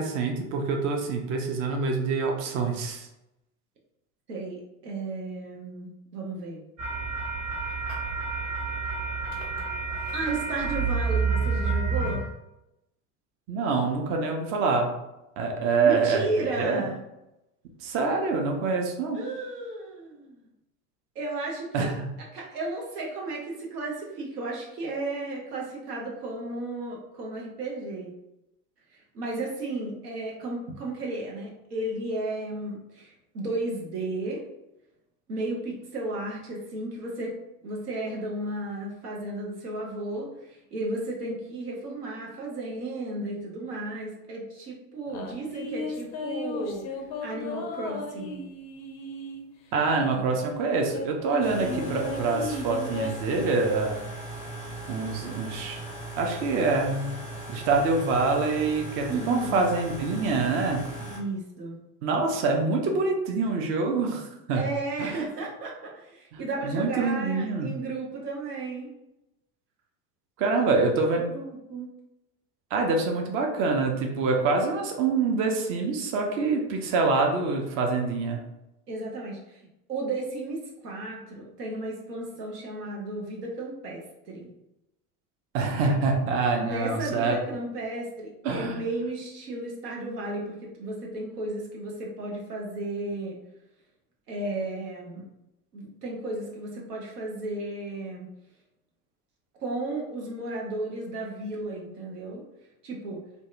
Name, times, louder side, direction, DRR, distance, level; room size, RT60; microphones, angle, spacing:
voice 1, 0.0-3.1 13.5-14.9 15.4-16.8 17.8-19.2 21.7-22.1 49.7-54.0 54.9-55.8 56.2-57.2 57.5-60.9 62.0-64.7 65.0-65.2 66.3-67.7 70.4-71.2 72.7-78.4 85.5-87.4 88.4-88.8, right 4 dB, 30° right, 2 dB, 0.4 m, -26 dB
voice 2, 4.3-6.6 10.1-12.3 15.8-17.0 19.1-20.5 21.1-21.9 22.3-28.1 28.9-34.4 35.3-37.3 37.6-46.8 47.2-48.4 59.1-59.7 61.0-61.8 64.5-68.9 70.5-70.7 71.2-71.9 78.9-79.6 79.9-84.5 86.6-93.4 94.3-95.3 95.7-98.3 99.6-102.4 102.8-103.2, right 2 dB, 80° right, -2 dB, 0.8 m, -34 dB
sound 1, 6.8-12.1, right 4 dB, 55° right, 1.2 m, -29 dB
sound 2, 45.1-49.4 50.0-53.4, left 3 dB, 40° left, 0.4 m, -36 dB
sound 3, 51.4-61.2, right 2 dB, 5° right, 0.7 m, -38 dB
2.6 x 2.1 x 2.4 m, 0.91 s
figure-of-eight pair, 75°, 46 cm